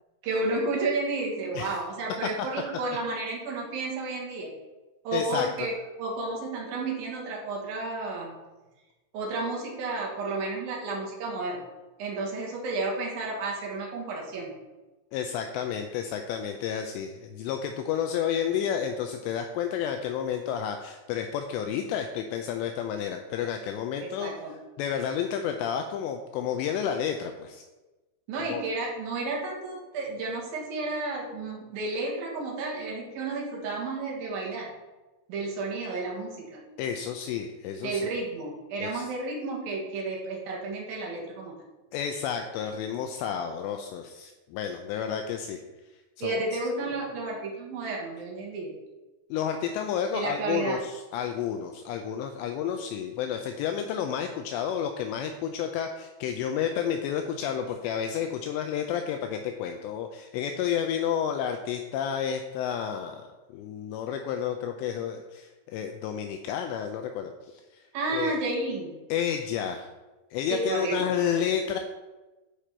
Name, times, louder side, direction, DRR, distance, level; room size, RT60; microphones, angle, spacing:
voice 1, 0.2-4.5 5.0-8.4 9.1-11.6 12.0-14.5 24.2-24.6 28.3-34.7 35.3-36.6 37.8-41.6 46.2-48.8 50.1-50.8 67.9-69.0 70.5-71.1, right 3 dB, 60° right, -2 dB, 2.9 m, -32 dB
voice 2, 5.1-5.7 15.1-27.6 28.4-28.7 36.8-38.0 38.8-39.1 41.9-45.6 46.2-46.3 49.3-67.8 68.1-68.4 69.1-69.9 70.3-71.8, left 8 dB, 85° left, 6 dB, 2.6 m, -31 dB
12.5 x 5.0 x 4.4 m, 1.1 s
omnidirectional pair, 5.3 m